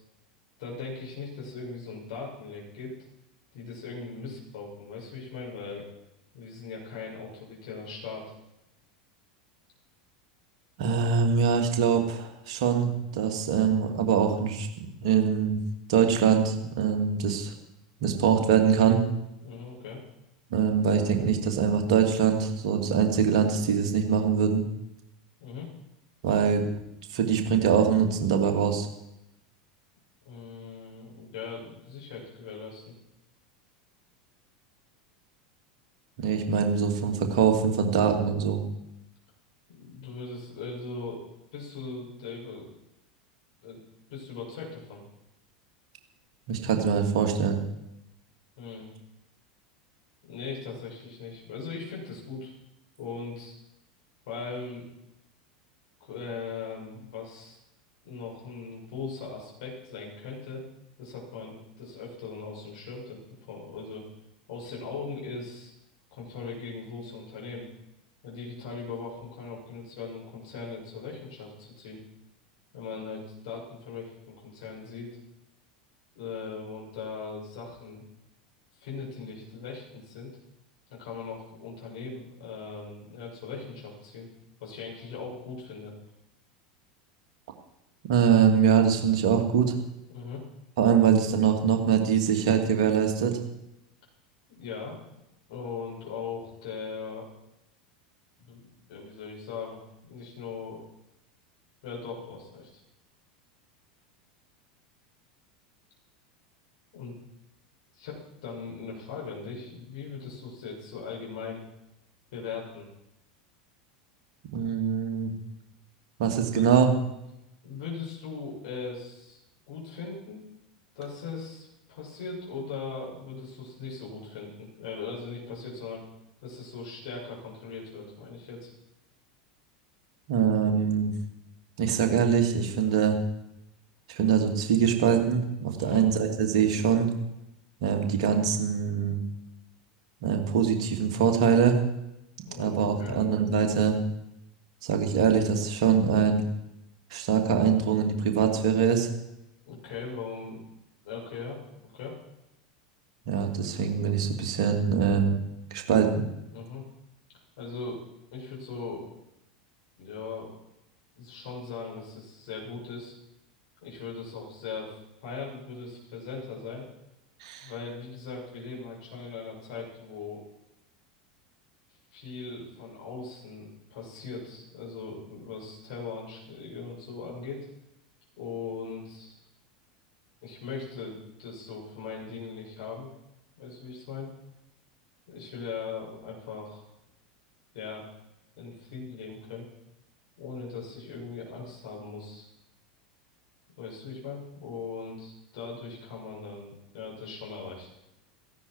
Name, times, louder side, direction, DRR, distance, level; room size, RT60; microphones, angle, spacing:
voice 1, 0.6-3.0 3.5-5.9 6.3-8.3 19.4-20.0 25.4-25.7 30.2-32.9 39.7-41.3 41.5-42.8 43.6-43.8 44.1-45.0 48.6-48.9 50.2-52.5 53.0-53.6 54.3-54.9 56.0-57.6 58.0-60.6 61.0-64.1 64.5-65.7 66.1-67.6 68.2-72.0 72.7-75.2 76.2-78.0 78.7-80.3 80.9-84.3 84.6-85.9 90.1-90.4 94.5-95.0 95.5-97.3 98.4-99.8 100.1-100.8 101.8-102.7 106.9-107.2 107.9-111.6 112.3-112.9 116.5-116.7 117.6-119.4 119.7-120.4 121.0-126.1 126.4-128.7 135.7-136.0 142.4-143.2 149.7-150.7 151.0-152.1 156.5-156.9 157.6-158.0 158.3-159.1 160.0-160.5 161.2-163.1 163.8-166.9 167.6-170.4 172.1-177.7 178.4-179.4 180.4-183.1 183.6-184.3 185.3-186.8 187.7-188.1 188.6-189.7 190.4-192.5 193.8-197.9, left 5 dB, 60° left, -3 dB, 7.3 m, -39 dB
voice 2, 10.8-15.6 15.9-17.5 18.0-19.0 20.5-24.6 26.2-26.6 27.1-28.9 36.2-38.6 46.5-47.6 88.1-89.7 90.8-93.4 114.5-115.3 116.2-116.9 130.3-131.1 131.8-133.2 134.1-137.1 137.8-139.2 140.2-141.8 142.6-144.0 144.8-146.4 147.1-149.1 153.3-155.4 155.7-156.2 167.4-167.7, right 7 dB, 60° right, 4 dB, 2.5 m, -23 dB
17.0 x 15.5 x 4.8 m, 0.87 s
figure-of-eight pair, 80°, 4 cm